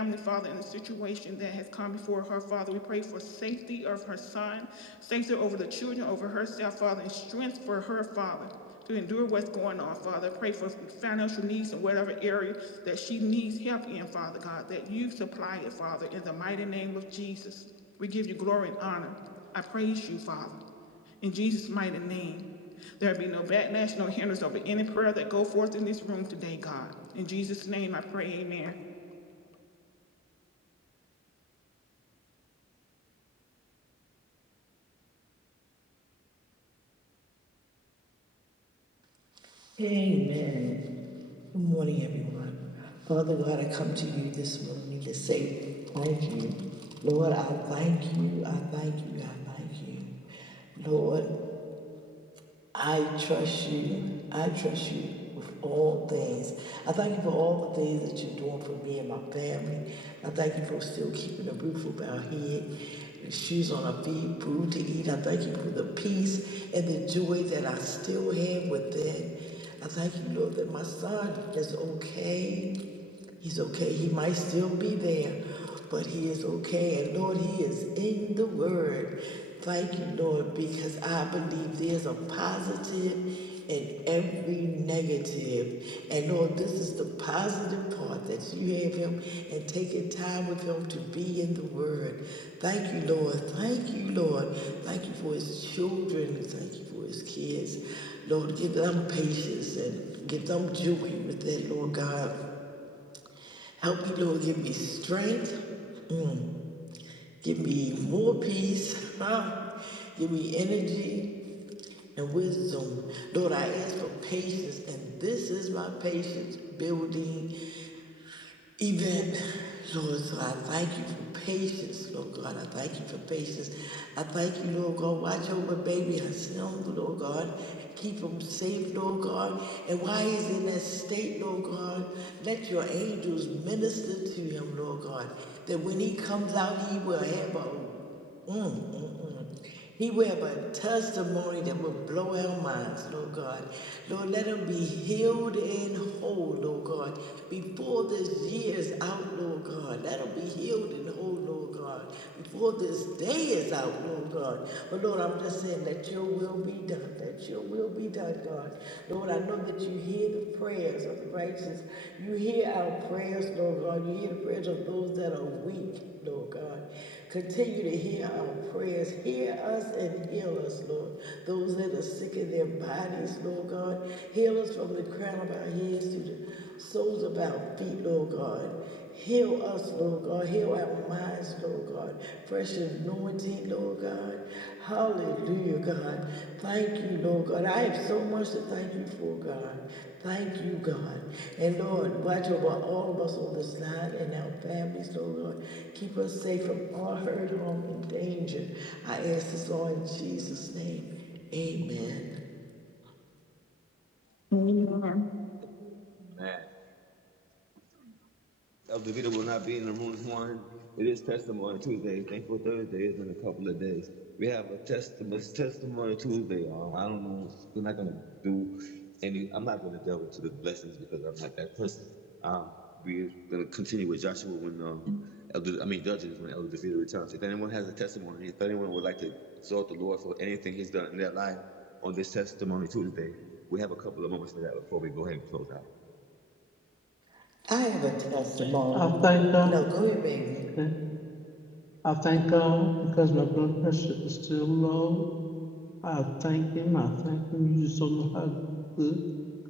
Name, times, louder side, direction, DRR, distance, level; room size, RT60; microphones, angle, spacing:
voice 1, 0.0-8.5 8.9-17.6 18.0-19.2 19.5-20.6 21.2-22.5 22.8-28.8 204.5-205.3, left 3 dB, 85° left, 10 dB, 1.2 m, -32 dB
voice 2, 39.4-40.9 41.5-51.3 52.7-72.8 73.4-102.4 103.4-105.6 106.1-106.5 107.0-111.3 111.6-138.0 138.5-165.9 166.2-202.4 237.3-239.2 239.7-240.7, right 1 dB, 25° right, 4 dB, 2.0 m, -32 dB
voice 3, 205.8-206.7 208.0-208.1 208.9-210.7 211.0-214.1 214.4-222.1 222.4-229.3 229.6-231.6 232.0-233.4 233.7-235.8, right 4 dB, 50° right, 14 dB, 0.6 m, -34 dB
voice 4, 238.9-239.7 240.8-240.9 242.0-245.2 246.0-248.6 249.0-249.2, left 1 dB, 15° left, 5 dB, 1.5 m, -26 dB
22.0 x 17.0 x 9.3 m, 2.8 s
head